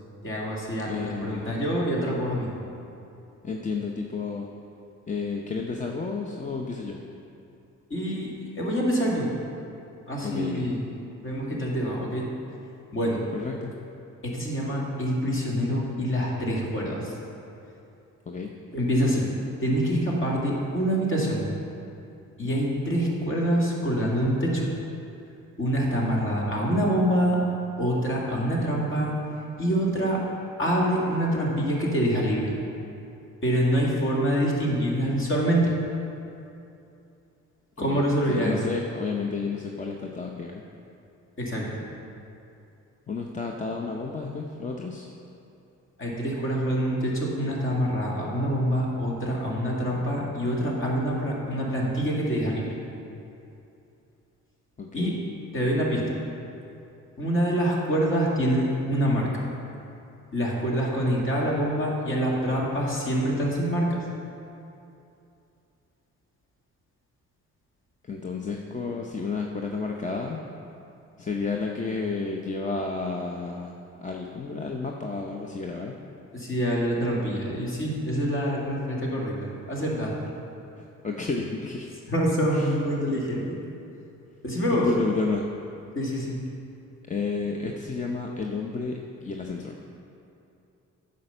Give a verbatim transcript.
y algo así, algo te Eh, preguntas yo y otro por mí. entiendo, tipo, eh, ¿quieres empezar vos o empiezo yo? Y eh, voy a empezar yo, Ok, ok, así vemos qué tal te va, ¿ok? Bueno, perfecto. este se llama El prisionero y las tres cuerdas. Ok, Empieza así, tenés que escapar de una habitación y hay tres cuerdas colgando en un techo. Una está amarrada a una bomba, otra a una trampa y otra abre una trampilla que te deja libre. Pero no hay forma de distinguirlas visualmente. ok. ¿Cómo Yo no resolverías eso? sé, obviamente yo no sé cuál está atado a qué. ¿Eh? Exacto. Uno está atado a una bomba después, los otros. Hay tres cuerdas colgando en un techo, una está amarrada a una bomba, otra a una trampa y otra a una, pla- una plantilla que te deja libre. Ok, Y te doy una pista. Una de las cuerdas tiene una marca. Las cuerdas conectadas a la bomba y a la trampa siempre están sin marcas. entonces co- si una de las cuerdas está marcada, sería la que lleva al, ¿cómo era? Al mapa o algo así, ¿verdad? Sí, a la trampilla. Y sí, esa es la respuesta correcta. Aceptada. Ok, ok. No son muy inteligentes. Decime Mi turno, mi vos. turno. Sí, sí, sí. Eh, este se llama El hombre y el ascensor.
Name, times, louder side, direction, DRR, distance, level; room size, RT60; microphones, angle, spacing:
voice 1, 0.2-2.5 7.9-9.3 10.1-10.8 11.2-12.3 12.9-13.2 14.2-17.1 18.7-19.3 19.6-21.5 22.4-24.7 25.6-27.4 27.8-29.1 29.6-30.2 30.6-32.5 33.4-35.7 37.8-38.7 41.4-41.8 46.0-52.7 54.9-55.2 55.5-56.2 57.2-59.3 60.3-64.1 76.3-80.1 82.1-83.6 84.4-84.9 85.9-86.4, equal, 40° left, -3 dB, 2.3 m, -26 dB
voice 2, 0.9-1.6 3.4-4.5 5.1-7.0 10.2-10.7 13.3-13.7 18.3-18.5 37.8-38.0 38.3-40.6 43.1-45.1 54.8-55.2 68.0-70.4 71.2-73.7 74.0-76.0 80.8-81.9 82.5-82.7 84.7-85.5 87.1-89.8, left 4 dB, 25° left, 1 dB, 0.7 m, -31 dB
9.5 x 5.2 x 6.7 m, 2.7 s
cardioid pair, 90°, 30 cm